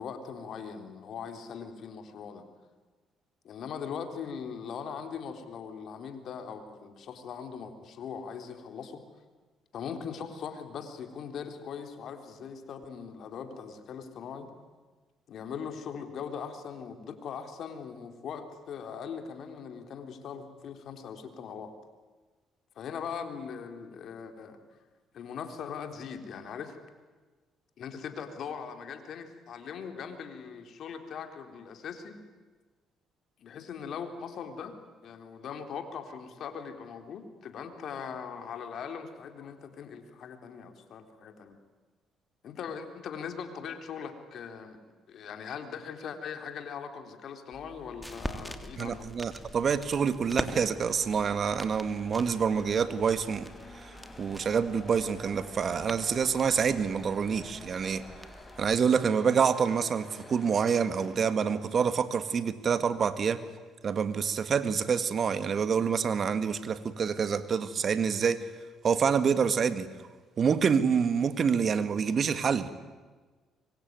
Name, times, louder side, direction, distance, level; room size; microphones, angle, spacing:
voice 1, 0.0-2.4 3.4-9.0 9.7-14.5 15.3-21.7 22.8-24.6 25.1-26.8 27.8-32.2 33.4-41.6 42.4-44.8 45.1-49.1, left 7 dB, 65° left, 3.6 m, -40 dB
sound 1, 47.5-58.8, equal, 5° left, 3.0 m, -43 dB
voice 2, 48.8-53.5 53.7-58.0 58.6-63.4 63.8-68.4 68.8-69.9 70.4-72.7, right 6 dB, 50° right, 1.9 m, -27 dB
sound 2, 50.2-62.5, left 2 dB, 20° left, 7.5 m, -51 dB
25.0 x 23.5 x 9.5 m
supercardioid pair, 65°, 0 cm